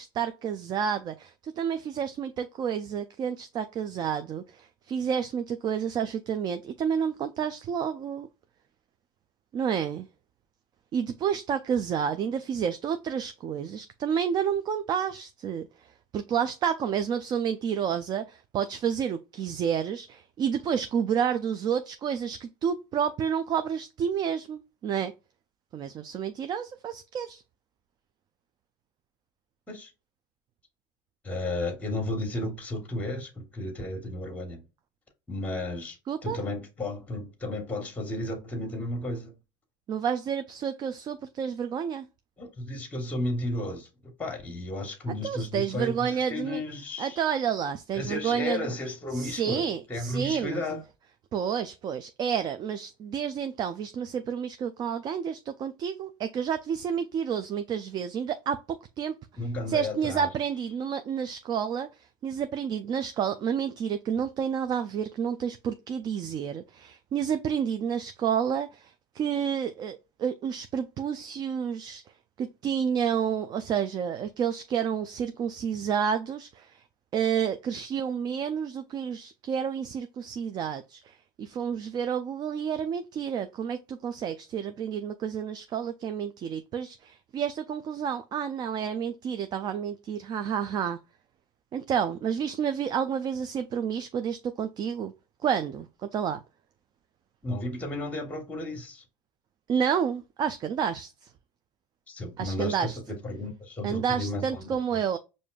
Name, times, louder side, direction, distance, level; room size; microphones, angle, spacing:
voice 1, 0.0-8.3 9.5-10.1 10.9-25.1 25.7-27.4 36.1-36.4 39.9-42.1 45.2-46.6 47.0-48.7 49.1-50.8 51.3-58.6 59.0-59.1 59.7-72.0 72.4-76.8 77.1-91.0 91.7-95.1 95.4-96.4 99.7-101.3 102.4-103.0 103.8-105.2, right 8 dB, 40° right, 0.4 m, -30 dB
voice 2, 31.2-34.6 35.3-36.0 36.2-39.3 42.4-47.2 47.9-50.8 59.4-60.3 97.4-99.0 102.1-105.0, left 1 dB, 15° left, 1.3 m, -33 dB
5.0 x 2.6 x 2.3 m
supercardioid pair, 105°, 11 cm